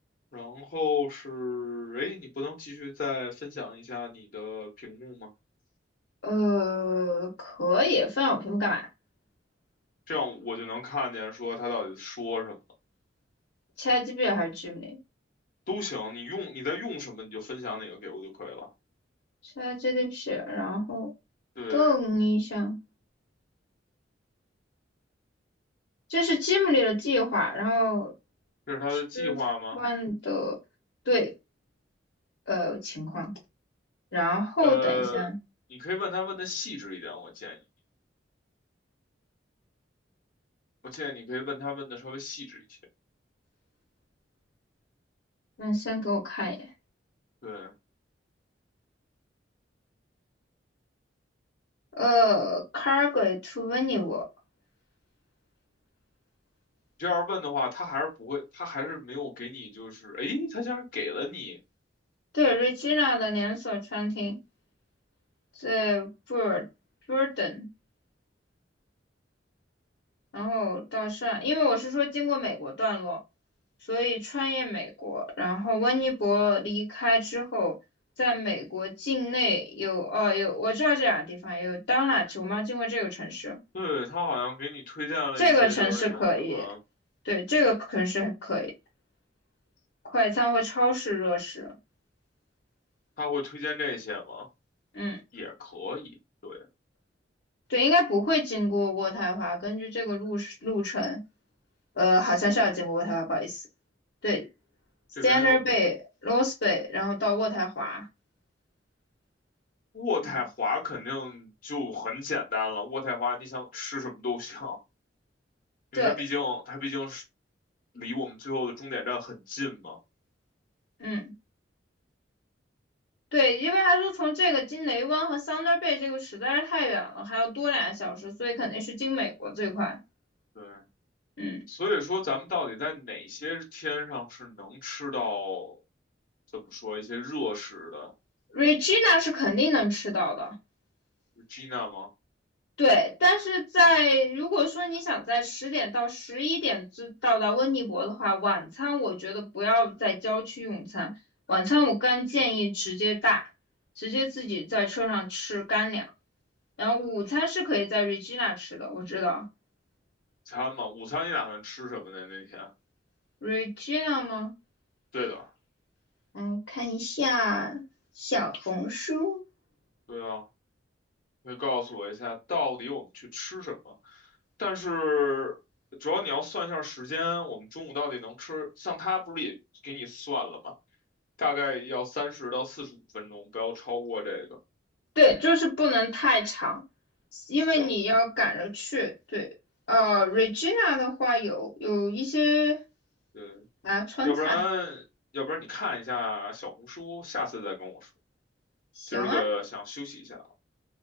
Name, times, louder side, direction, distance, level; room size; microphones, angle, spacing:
voice 1, 0.3-5.3 10.1-12.6 15.7-18.7 21.6-22.0 28.7-29.8 34.6-35.3 35.7-37.6 40.9-42.6 47.4-47.7 57.0-61.6 83.7-86.8 93.2-94.4 95.3-96.1 96.4-96.6 105.2-105.6 109.9-114.8 115.9-117.2 117.9-120.0 130.5-130.8 131.7-135.8 136.5-138.1 141.5-142.1 160.5-162.7 165.1-165.5 170.1-170.4 171.4-174.2 174.6-175.5 176.0-179.6 179.8-180.7 181.4-184.5 187.6-187.9 193.3-193.6 194.2-195.0 195.3-198.1 199.1-200.4, left 4 dB, 50° left, 0.8 m, -33 dB
voice 2, 6.2-8.8 13.8-14.9 19.6-21.1 21.7-22.8 26.1-28.1 29.2-29.4 29.7-30.6 31.1-31.3 32.5-33.3 34.1-35.4 45.6-46.6 52.0-54.2 62.3-64.4 65.6-66.6 67.1-67.6 70.3-73.2 73.9-77.7 78.2-83.6 85.4-86.7 87.2-88.7 90.0-91.7 94.9-95.2 97.7-101.2 102.0-103.6 104.2-104.4 105.2-106.0 106.2-108.0 115.9-116.1 121.0-121.2 123.3-130.0 131.4-131.6 138.5-140.5 142.8-151.1 151.5-153.5 154.0-156.0 156.8-159.4 163.4-164.5 166.3-167.8 168.2-169.4 185.2-186.8 187.3-189.5 189.9-192.8 193.8-194.6 199.0-199.4, left 2 dB, 75° left, 0.8 m, -26 dB
2.3 x 2.2 x 2.5 m
head